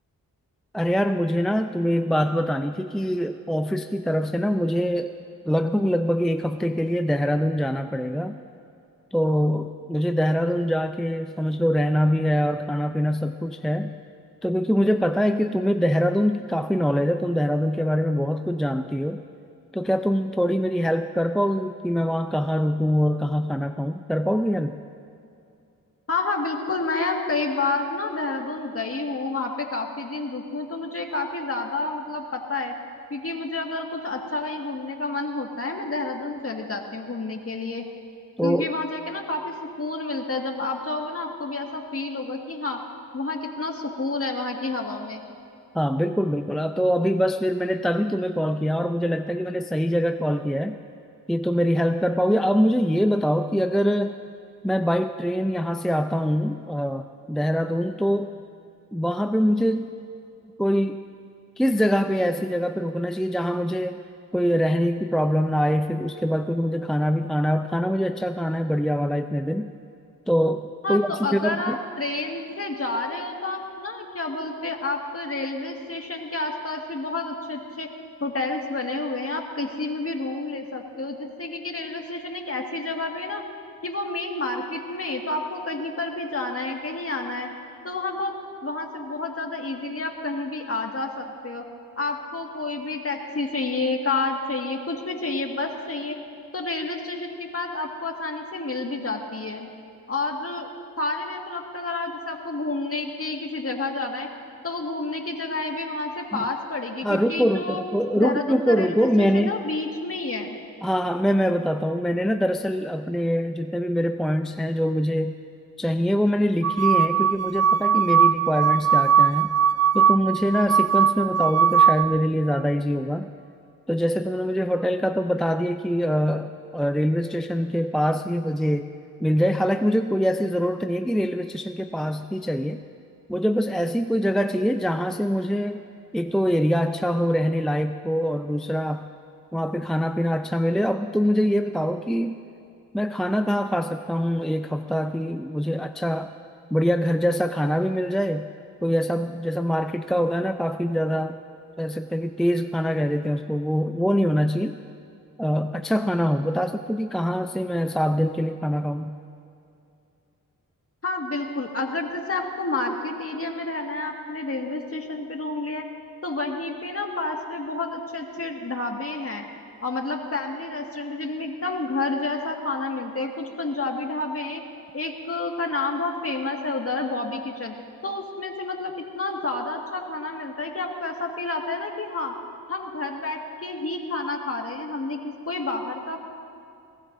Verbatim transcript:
अरे यार, मुझे ना तुम्हें एक बात बतानी थी कि ऑफिस की तरफ से ना मुझे लगभग लगभग एक हफ्ते के लिए देहरादून जाना पड़ेगा। तो मुझे देहरादून जाके समझ लो रहना भी है और खाना पीना सब कुछ है। तो क्योंकि मुझे पता है कि तुम्हें देहरादून की काफ़ी नॉलेज है, तुम देहरादून के बारे में बहुत कुछ जानती हो। तो क्या तुम थोड़ी मेरी हेल्प कर पाओगी कि मैं वहाँ कहाँ रुकूँ और कहाँ खाना खाऊँ? कर पाओगी हेल्प? हाँ हाँ बिल्कुल। मैं यार कई बार ना देहरादून गई हूँ, वहां पे काफी दिन रुकी हूँ, तो मुझे काफी ज्यादा मतलब पता है। क्योंकि मुझे अगर कुछ अच्छा कहीं घूमने का मन होता है, मैं देहरादून चली जाती हूँ घूमने के लिए। तो क्योंकि वहां जाके ना काफी सुकून मिलता है। जब आप जाओगे ना, आपको भी ऐसा फील होगा कि हाँ, वहाँ कितना सुकून है वहां की हवा में। हाँ बिल्कुल बिल्कुल। हाँ, तो अभी बस फिर मैंने तभी तुम्हें कॉल किया और मुझे लगता है कि मैंने सही जगह कॉल किया है कि तुम मेरी हेल्प कर पाओगे। अब मुझे ये बताओ कि अगर मैं बाई ट्रेन यहाँ से आता हूँ अ, देहरादून, तो वहाँ पे मुझे कोई किस जगह पे ऐसी जगह पे रुकना चाहिए जहाँ मुझे कोई रहने की प्रॉब्लम ना आए। फिर उसके बाद क्योंकि मुझे खाना भी खाना है और खाना मुझे अच्छा खाना है, बढ़िया वाला इतने दिन। तो हाँ, कोई तो अच्छी अगर जगह। आप ट्रेन से जा रहे हो तो आप ना क्या बोलते हैं, आप रेलवे स्टेशन के आसपास भी बहुत अच्छे अच्छे होटल्स बने हुए हैं। आप किसी में भी रूम ले सकते हो, जिससे कि, कि रेलवे स्टेशन एक ऐसी जगह पे है ना कि वो मेन मार्केट में है। तो आपको कहीं पर भी जाना है, कहीं आना है, तो वहाँ बहुत वहां से बहुत ज्यादा इजीली आप कहीं भी आ जा सकते हो। आपको कोई भी टैक्सी चाहिए, कार चाहिए, कुछ भी चाहिए, बस चाहिए, तो रेलवे स्टेशन के पास आपको आसानी से मिल भी जाती है। और सारे मेरे को लगता है, अगर आप जैसे आपको घूमने की किसी जगह जाना है, तो वो घूमने की जगहें भी वहां से पास पड़ेगी, हाँ, क्योंकि रुको रुको जो रुको रुको देहरादून का रुको रेलवे रुको मैंने। स्टेशन है वो बीच में ही है। हाँ हाँ, मैं मैं बताता हूँ। मैंने ना दरअसल अपने जितने भी मेरे पॉइंट्स हैं जो मुझे चाहिए वो मैंने लिख लिए हैं, क्योंकि मुझे पता है कि मेरी रिक्वायरमेंट्स क्या क्या हैं। तो तुम मुझे ना सीक्वेंस में बताओगे तो शायद मेरे लिए ज़्यादा इजी होगा। तो जैसे तुमने मुझे होटल का तो बता दिया कि अ, अ, रेलवे स्टेशन के पास ही मुझे मिल जाए। हालांकि मुझे कोई ऐसी ज़रूरत नहीं है कि रेलवे स्टेशन के पास ही चाहिए। मुझे बस ऐसी कोई जगह चाहिए जहाँ से मुझे एक तो एरिया अच्छा हो, रहने लायक हो, और दूसरा वहाँ पे खाना पीना अच्छा मिले। अब तुम मुझे ये बताओ कि मैं खाना कहाँ खा सकता हूँ एक हफ्ता की, मुझे अच्छा बढ़िया घर जैसा खाना भी मिल जाए। कोई ऐसा जैसा मार्केट का होता है ना, काफ़ी ज़्यादा कह सकते हैं कि तेज़ खाना कह देते हैं उसको, वो वो नहीं होना चाहिए। अ, अच्छा खाना हो। बता सकते हो कि कहाँ से मैं सात दिन के लिए खाना खाऊं? हाँ बिल्कुल। अगर जैसे आपको मार्केट एरिया में रहना है, आपने रेलवे स्टेशन पे रूम लिया है, तो वहीं पे ना पास में बहुत अच्छे अच्छे ढाबे हैं, और मतलब फैमिली रेस्टोरेंट, जिनमें एकदम घर जैसा खाना मिलता है। कुछ पंजाबी ढाबे हैं, एक का नाम बहुत फेमस है उधर, बॉबी किचन। तो उसमें से मतलब इतना ज्यादा अच्छा खाना मिलता है कि आपको ऐसा फील आता है ना कि हाँ, हम घर बैठ के ही खाना खा रहे हैं, हमने किस कोई बाहर का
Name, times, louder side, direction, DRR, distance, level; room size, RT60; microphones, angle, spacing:
voice 1, 0.7-5.1 5.5-8.4 9.1-14.0 14.4-19.2 19.7-24.7 38.4-38.7 45.7-50.8 51.3-54.2 54.6-58.3 58.9-59.9 60.6-61.0 61.6-64.0 64.3-69.7 70.3-71.8 106.3-106.5 107.0-109.6 110.8-115.4 115.8-119.5 119.9-123.3 123.9-128.9 129.2-132.8 133.3-135.8 136.1-139.1 139.5-142.4 142.9-146.3 146.7-148.5 148.8-151.4 151.8-154.8 155.4-159.1, equal, ahead, 7 dB, 0.5 m, -24 dB
voice 2, 26.1-32.7 33.1-37.9 38.4-42.8 43.1-45.2 70.8-77.9 78.2-83.4 83.8-87.5 87.8-88.3 88.6-91.7 92.0-96.2 96.5-99.7 100.1-100.7 101.0-104.3 104.6-107.8 108.2-110.6 161.0-165.8 166.2-169.5 169.8-174.6 174.9-177.7 178.0-182.3 182.7-186.3, left 3 dB, 40° left, 2 dB, 1.9 m, -29 dB
sound 1, 116.6-122.0, right 8 dB, 45° right, 0.5 m, -19 dB
22.0 x 18.0 x 2.7 m, 2.6 s
cardioid pair, 55°, 35 cm